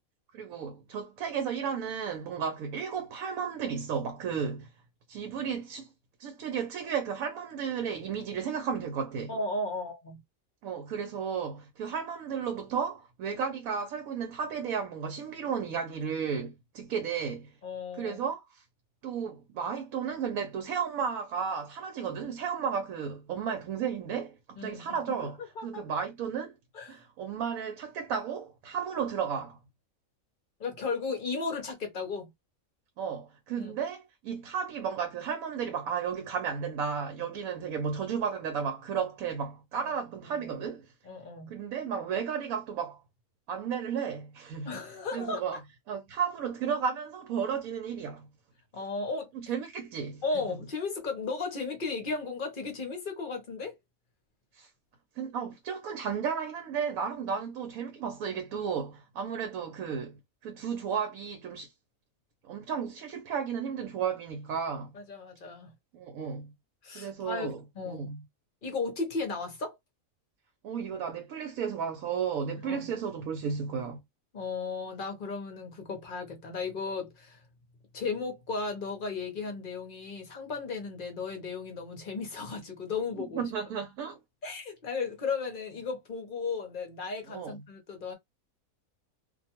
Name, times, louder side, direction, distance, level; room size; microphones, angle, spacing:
voice 1, 0.3-4.7 5.1-5.9 6.2-9.3 10.6-17.5 18.0-18.6 19.0-25.4 25.6-26.6 26.9-29.6 33.0-40.9 41.5-43.0 43.5-44.7 45.1-45.6 45.9-48.3 49.4-50.2 54.5-54.7 55.2-61.7 62.4-64.9 65.9-66.5 66.9-67.6 67.9-68.2 70.6-74.0 83.3-84.2 87.3-87.5, right 7 dB, 80° right, 1.0 m, -33 dB
voice 2, 9.3-10.2 17.6-18.2 24.6-25.2 25.6-25.8 26.7-27.0 30.6-32.3 33.6-33.7 39.7-39.9 40.2-40.5 41.0-41.5 44.6-45.6 48.7-49.3 50.2-53.8 64.9-65.7 66.8-68.1 68.6-69.8 72.6-72.9 74.3-77.4 77.9-83.4 84.4-88.1, left 4 dB, 45° left, 0.8 m, -35 dB
2.5 x 2.2 x 2.8 m
omnidirectional pair, 1.5 m